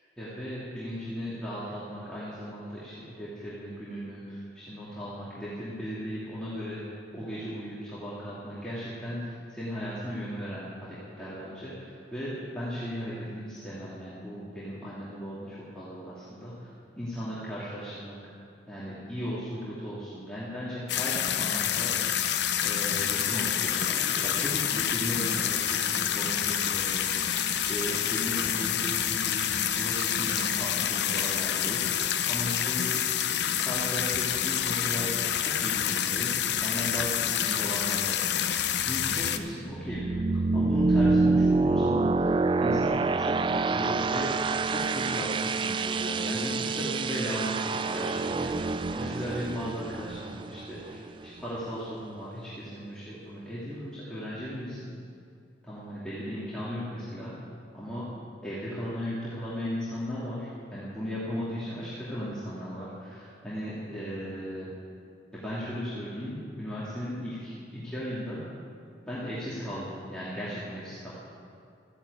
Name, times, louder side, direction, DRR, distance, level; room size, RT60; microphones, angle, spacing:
voice 1, 0.2-6.8 7.1-18.2 18.7-21.9 22.6-32.9 33.6-35.1 35.4-38.2 38.8-54.9 55.7-57.3 57.7-58.1 58.4-64.7 65.3-68.4 69.0-71.1, equal, 5° left, -11 dB, 2.7 m, -36 dB
sound 1, 20.9-39.4, left 9 dB, 65° left, 0.7 m, -28 dB
sound 2, 21.3-33.0, right 3 dB, 45° right, 2.6 m, -46 dB
sound 3, 38.8-51.4, right 3 dB, 25° right, 0.3 m, -27 dB
14.5 x 10.5 x 8.4 m, 2.4 s
head